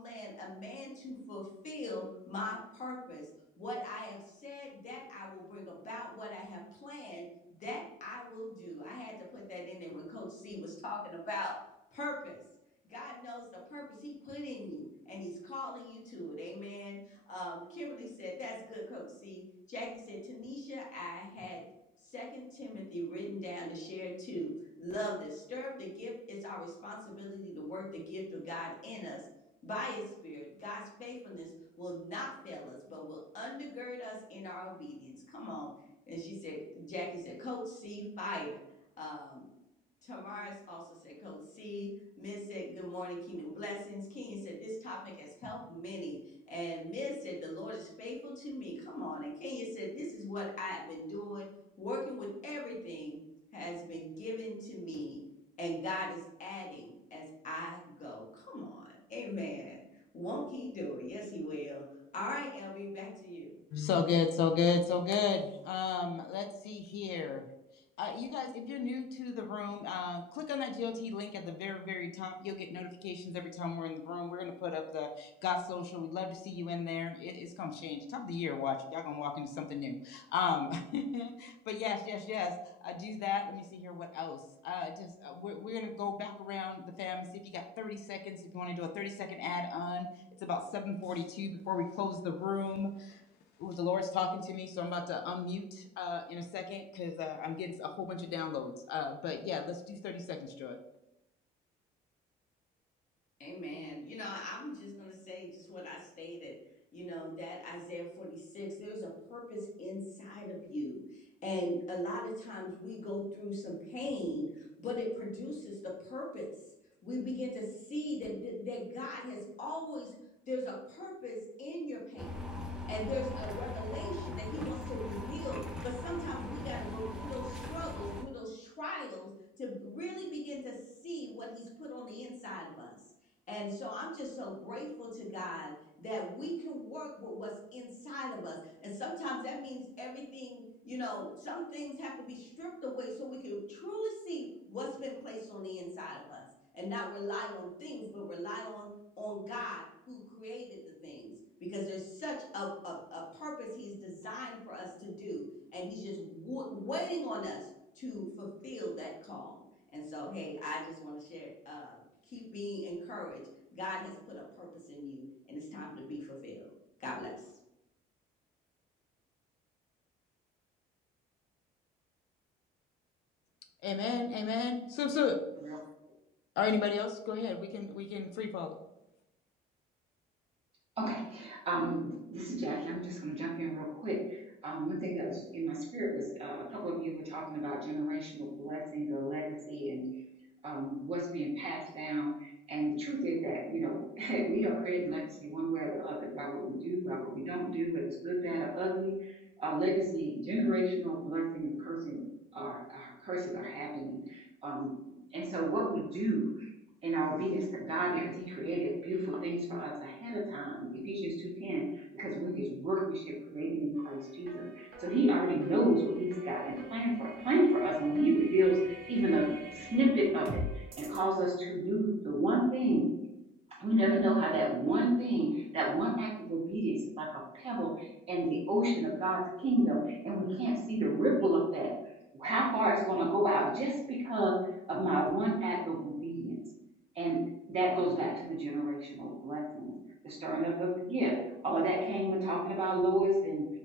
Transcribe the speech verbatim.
land a man to fulfill my purpose. What I have said, that I will bring about. What I have planned, that I will do. I had to put that in there when Coach C was talking about purpose. God knows the purpose he put in you, and he's calling you to it. Amen. Um, Kimberly said, that's good, Coach C. Jackie said, Tanisha, I had Second Timothy written down to share too. Love this. Stir up the gift. It's our responsibility to work the gift of God in us by his Spirit. God's faithfulness will not fail us, but will undergird us in our obedience. Come on. And she said, Jackie said, Coach C, fire. Um, Tamaris also said, Coach C. Miss said, good morning, kingdom blessings. King said, this topic has helped many. And Miss said, the Lord is faithful to me. Come on. And Kenya said, this is what I've been doing. Working with everything has been given to me. And God is adding as I go. Come on. Amen. Won't he do it? Yes, he will. All right, Elby, back to you. So good, so good, so good. Um, let's see here. Uh, you guys, if you're new to the room, uh, click on that G O T link at the very, very top. You'll get notifications every time we're in the room. We're going to put up the God Social. We'd love to see you in there. It, it's going to change. Top of the year, watch. Y'all going to walk into something new. Um, but yes, yes, yes. Uh, do that. Let me see here. What else? Uh, just uh, We're, we're going to go back around the fam. See if you got thirty seconds. If you want to do a thirty second add on. It's about seven forty-two before we close the room. Ooh, the Lord's talking to me, so I'm about to unmute uh, in a second because uh, I'm getting a whole bunch of downloads. Uh, but yeah, let's do thirty seconds, Joy. Amen. You know, I'm just going to say just what I stated. You know, that Isaiah forty-six, there's a purpose inside of you. And a lot of times we go through some pain, but it produces the purpose. We begin to see that, that God has always, there's a purpose in your pain. And there's a revelation that he wants to reveal. But sometimes we got to go through those struggles, through those trials to really begin to see what he's put on the inside of us. And so I'm just so grateful to God that we can work with what's inside of us. And sometimes that means everything, you know, some things have to be stripped away so we can truly see what's been placed on the inside of us. And not rely on things, but rely on, on God who created the things. Because there's such a, a, a purpose he's designed for us to do. And he's just w- waiting on us to fulfill that call. And so, hey, I just want to share, uh, keep being encouraged. God has put a purpose in you, and it's time to be fulfilled. God bless. Amen, amen. So, so. Or anybody else? Go ahead. We can we can free fall. Okay. Um, this is Jackie. I'm just going to jump in real quick. Um, one thing that was in my spirit was uh, a couple of you were talking about generational blessings or legacy and um, what's being passed down. And the truth is that, you know, we don't create legacy one way or the other by what we do, by what we don't do, whether it's good, bad, or ugly. Uh, legacy, generational blessing and cursing are, are curses are happening. Um, And so what we do in our obedience to God, because he created beautiful things for us ahead of time, Ephesians two ten, because we're his workmanship created in Christ Jesus. So he already knows what he's got and planned for, planned for us, and he reveals even a snippet of it and calls us to do the one thing. We never know how that one thing, that one act of obedience is like a pebble in the ocean of God's kingdom, and we can't see the ripple effect. How far it's going to go out just because of my one act of obedience. And that goes back to the generational blessings, the stirring up of the gift. All of that came with talking about Lois and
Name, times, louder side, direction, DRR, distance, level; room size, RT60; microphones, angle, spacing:
voice 1, 0.0-3.3 3.6-11.5 11.9-12.4 12.8-21.6 22.0-24.5 24.8-29.2 29.6-31.5 31.8-35.7 36.1-38.6 39.0-39.5 40.0-41.9 42.2-51.5 51.8-53.2 53.5-55.2 55.6-61.8 62.1-63.5 103.4-106.5 106.9-116.5 117.0-120.1 120.5-129.3 129.6-130.8 131.0-133.0 133.5-135.7 136.0-146.5 146.7-148.9 149.2-151.3 151.6-155.4 155.7-157.7 157.9-159.6 159.9-163.4 163.7-166.6 167.0-167.5, left 1 dB, 45° left, -3 dB, 1.3 m, -41 dB
voice 2, 63.7-67.4 68.0-90.1 90.4-93.2 93.6-100.8 173.8-175.4 176.6-178.8, left 6 dB, 75° left, 6 dB, 0.4 m, -35 dB
sound 1, 122.2-128.2, left 2 dB, 5° right, 0.5 m, -40 dB
voice 3, 181.0-190.1 190.6-202.2 202.5-206.7 207.0-223.1 223.8-231.9 232.3-234.6 234.9-236.6 237.1-237.4 237.7-240.0 240.2-243.8, right 1 dB, 35° right, -2 dB, 1.2 m, -32 dB
sound 2, 213.9-221.2, equal, 60° right, 0.9 m, -45 dB
3.4 x 2.9 x 2.7 m, 0.86 s
cardioid pair, 110°, 17 cm